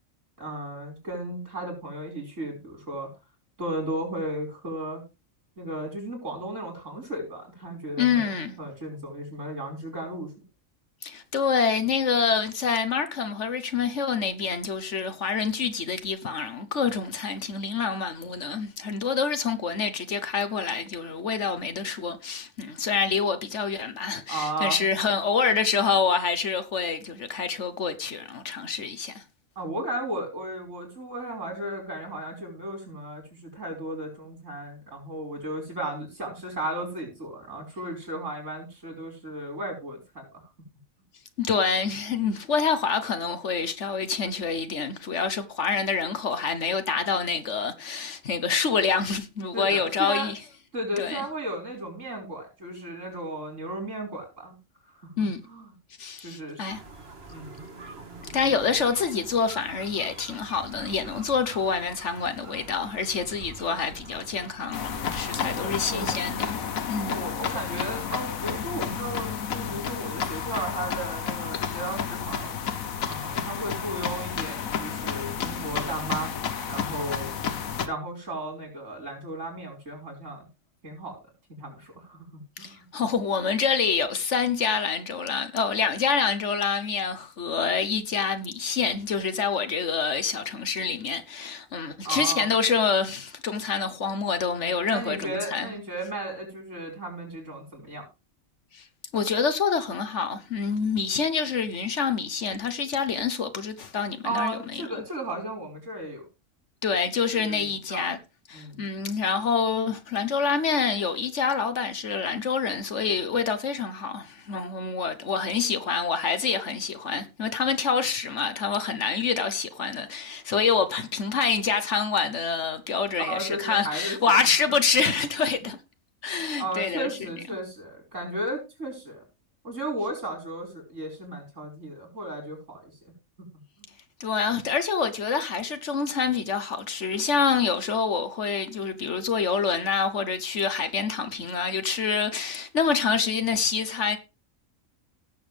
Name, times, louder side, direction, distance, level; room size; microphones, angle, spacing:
voice 1, 0.4-3.1 3.6-5.0 5.6-8.3 8.6-10.3 24.3-24.8 29.6-40.3 49.5-50.3 50.7-54.6 55.0-55.1 55.5-55.7 56.2-56.7 57.3-57.6 65.2-66.2 67.1-72.5 73.0-76.3 76.7-77.3 77.8-80.5 80.8-81.2 81.5-82.9 92.0-92.5 94.9-98.1 104.2-106.3 107.3-108.1 108.5-108.8 123.1-124.2 126.6-129.2 129.6-132.9 133.8-133.9, right 1 dB, 65° right, 5.6 m, -34 dB
voice 2, 8.0-8.6 11.0-29.2 41.4-50.4 51.0-51.2 55.2-55.4 56.0-56.8 58.3-66.6 66.9-67.2 82.6-95.7 98.7-98.8 99.1-104.8 106.8-108.2 108.5-125.8 126.2-127.1 134.2-144.2, left 6 dB, 60° left, 1.3 m, -26 dB
sound 1, 56.7-66.5, right 2 dB, 50° right, 2.0 m, -45 dB
sound 2, 64.7-77.9, left 7 dB, 85° left, 1.4 m, -31 dB
17.5 x 7.1 x 3.4 m
omnidirectional pair, 1.4 m